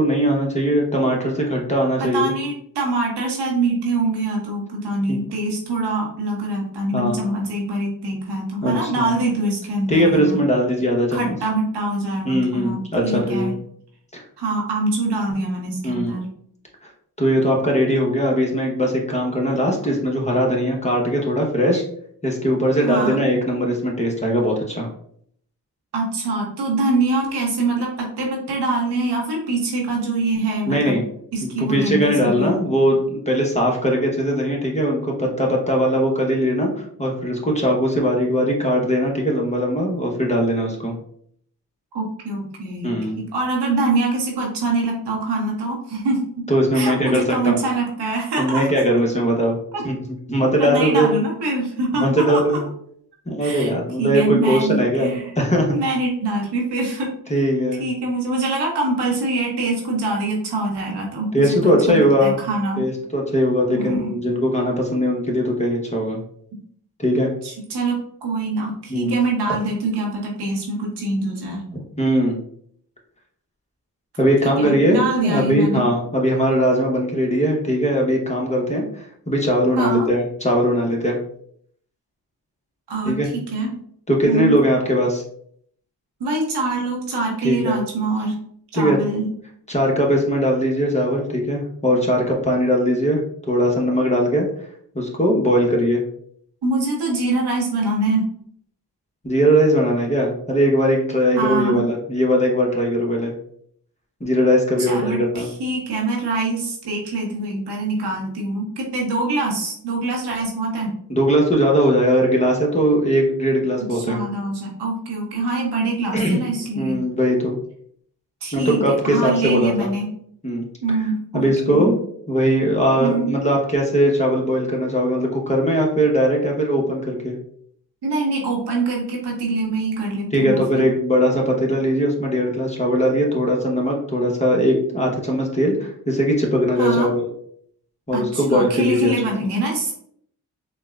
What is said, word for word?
नहीं आना चाहिए, टमाटर से खट्टा आना पता चाहिए। नहीं, टमाटर शायद मीठे होंगे या तो पता नहीं, टेस्ट थोड़ा अलग रहता नहीं, मैंने हाँ। चम्मच से एक बार एक देखा है तो, है ना, अच्छा। डाल देती हूँ इसके ठीक है, अंदर। फिर इसमें डाल दीजिए आधा चम्मच। खट्टा खट्टा हो जाएगा हम्म थोड़ा। हम्म, अच्छा ठीक है। लगेगा। हाँ, आमचूर डाल दिया मैंने इसके हम्म। अंदर। तो ये तो आपका रेडी हो गया। अभी इसमें एक बस एक काम करना लास्ट, इसमें जो हरा धनिया काट के थोड़ा फ्रेश इसके ऊपर से डाल देना, हाँ। एक नंबर इसमें टेस्ट आएगा बहुत अच्छा। अच्छा, तो धनिया कैसे, मतलब पत्ते पत्ते डालने हैं या फिर पीछे का जो ये है, नहीं मतलब नहीं, इसकी वो वो पीछे का डंडी नहीं सी डालना, है? वो पहले साफ करके अच्छे से धनिया, ठीक है, उनको पत्ता पत्ता वाला वो कर ही लेना, और फिर उसको चाकू से बारीक बारीक काट देना, ठीक है, लंबा लंबा, और फिर डाल देना उसको। ओके ओके हम्म। ठीक। और अगर धनिया किसी को अच्छा नहीं लगता हो खाना तो? तो इसमें मैं क्या कर मुझे कम सकता हूँ? अच्छा लगता अब मैं क्या है। करूँ इसमें बताओ? मत तो डालो नहीं फिर। डालो ना फिर। मत डालो। अरे यार, मतलब ठीक ये है, कोई मैं क्वेश्चन है क्या? मैं नहीं डाल रही फिर। ठीक है। ठीक है, मुझे मुझे लगा कंपलसरी है, टेस्ट कुछ ज्यादा ही अच्छा हो जाएगा, तो टेस्ट मुझे तो तो अच्छा अच्छा ही लगता होगा। है खाना। टेस्ट तो अच्छा ही होगा, लेकिन हम्म। जिनको खाना पसंद है उनके लिए तो क्या ही अच्छा होगा। ठीक है। च- चलो कोई ना, ठीक हम्म है, मैं डाल देती हूँ, क्या पता टेस्ट में कुछ चेंज हो जाए। हम्म। अभी एक ठीक काम है, करिए। डाल दिया ये अभी मैंने। हाँ, अभी हमारा राजमा बन के रेडी है, ठीक है, अभी एक काम करते हैं, अभी चावल बना लेते हाँ। हैं, चावल बना लेते हैं। आ, ठीक है। ठीक है। तो कितने हम्म। लोग हैं आपके पास? वही चार लोग, चार के लिए ठीक है। राजमा और ठीक है, चावल। चार कप इसमें डाल दीजिए चावल, ठीक है, और चार कप पानी डाल दीजिए, थोड़ा सा नमक डाल के उसको बॉईल करिए। मुझे तो जीरा राइस बनाने हैं। जीरा राइस बनाना है क्या? अरे एक बार एक ट्राई करो ये हाँ। वाला, ये वाला एक बार ट्राई करो पहले। जीरा राइस कभी और चलो ट्राई करना। ठीक है, मैं राइस देख लेती हूँ एक बार, निकालती हूँ। कितने, दो ग्लास? दो ग्लास राइस बहुत है? दो गिलास तो ज़्यादा हो जाएगा, अगर गिलास है तो एक डेढ़ गिलास बहुत है। ज्यादा हो जाए, ओके ओके, हाँ ये बड़े ग्लास थे ना इसलिए। हम्म, वही तो। मैं तो ठीक कप है, के हाँ हिसाब से ले बोला लिए था। मैंने। हम्म। हम्म। अभी इसको, ओके। वही आ, हम्म। मतलब आप कैसे चावल बॉईल करना चाहोगे, मतलब कुकर में या फिर डायरेक्ट या फिर ओपन करके? नहीं नहीं, ओपन करके पतीले में ही कर लेती ठीक हूँ है, मैं तो फिर फिर। एक बड़ा सा पतीला लीजिए, उसमें डेढ़ गिलास चावल डालिए, थोड़ा सा नमक, थोड़ा सा एक आधा चम्मच तेल, जिससे कि चिपक ना जाए हाँ। चावल, और उसको अच्छा, बॉईल कर खिले लीजिए खिले अच्छे से। बनेंगे ना इस?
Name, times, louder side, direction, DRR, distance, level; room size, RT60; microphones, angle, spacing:
voice 1, 0.0-2.3 5.1-5.2 6.9-7.2 8.6-9.1 9.9-11.3 12.2-13.5 14.1-14.2 15.8-16.1 17.2-21.8 22.2-24.9 30.7-31.0 31.4-41.0 42.8-43.2 46.5-47.6 48.4-49.6 49.8-50.0 50.3-51.1 52.0-52.6 53.3-55.1 55.4-55.7 57.3-57.8 61.3-62.3 62.8-66.2 67.0-67.3 68.9-69.1 72.0-72.4 74.2-81.2 83.0-83.3 84.1-85.2 87.4-87.8 88.7-89.0 89.7-93.2 93.5-94.5 94.9-96.0 99.2-103.3 104.2-105.5 111.1-114.2 116.1-116.4 116.8-117.6 118.5-119.9 120.4-120.7 121.3-121.9 122.3-127.3 130.3-137.3 138.1-139.1, equal, 15° left, 0 dB, 1.0 m, -20 dB
voice 2, 2.0-10.4 11.1-13.5 14.4-16.3 22.8-23.2 25.9-31.0 31.3-32.6 41.9-46.4 46.7-48.7 49.7-49.8 50.6-52.6 53.4-55.3 55.7-57.3 57.8-62.9 63.7-64.2 67.4-71.6 74.4-75.8 79.8-80.1 82.9-83.7 84.2-84.5 86.2-88.4 88.7-89.3 96.6-98.3 101.3-101.9 104.8-110.9 114.0-117.0 118.4-120.1 120.8-122.0 123.0-123.3 128.0-130.9 136.8-137.1 138.1-139.9, right 2 dB, 85° right, -1 dB, 1.0 m, -24 dB
4.0 x 2.2 x 2.4 m, 0.65 s
cardioid pair, 45°, 40 cm